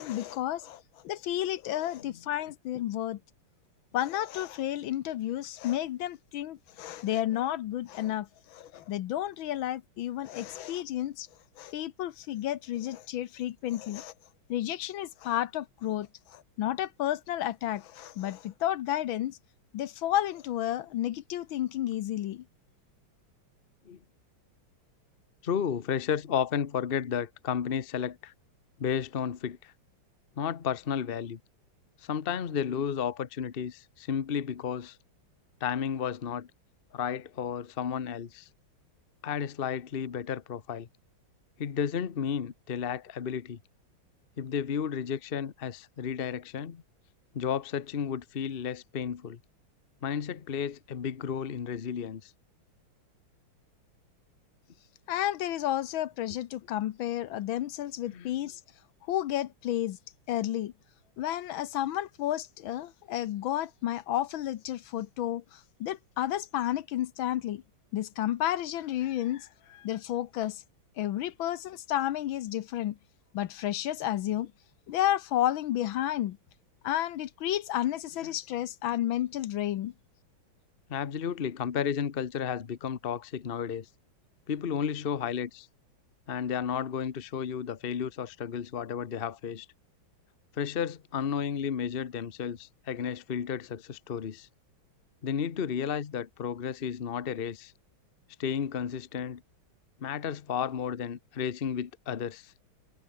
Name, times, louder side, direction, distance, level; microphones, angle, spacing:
voice 1, 0.0-3.2 3.9-11.3 11.6-14.1 14.5-19.4 19.7-22.4 55.1-58.6 59.1-60.0 60.3-60.7 61.2-67.6 67.9-69.4 69.8-70.6 71.0-73.0 73.3-74.5 74.9-76.4 76.8-79.9, left 13 dB, 70° left, 1.5 m, -31 dB
voice 2, 25.4-28.3 28.8-29.7 30.4-31.4 32.0-35.0 35.6-36.5 36.9-38.5 39.2-40.9 41.6-43.6 44.4-46.8 47.3-49.4 50.0-52.3 58.1-58.3 69.2-69.9 78.2-78.4 80.9-83.9 84.5-85.7 86.3-89.7 90.5-94.5 95.2-97.7 98.4-99.4 100.0-102.5, left 8 dB, 45° left, 0.7 m, -33 dB
omnidirectional pair, 2.3 m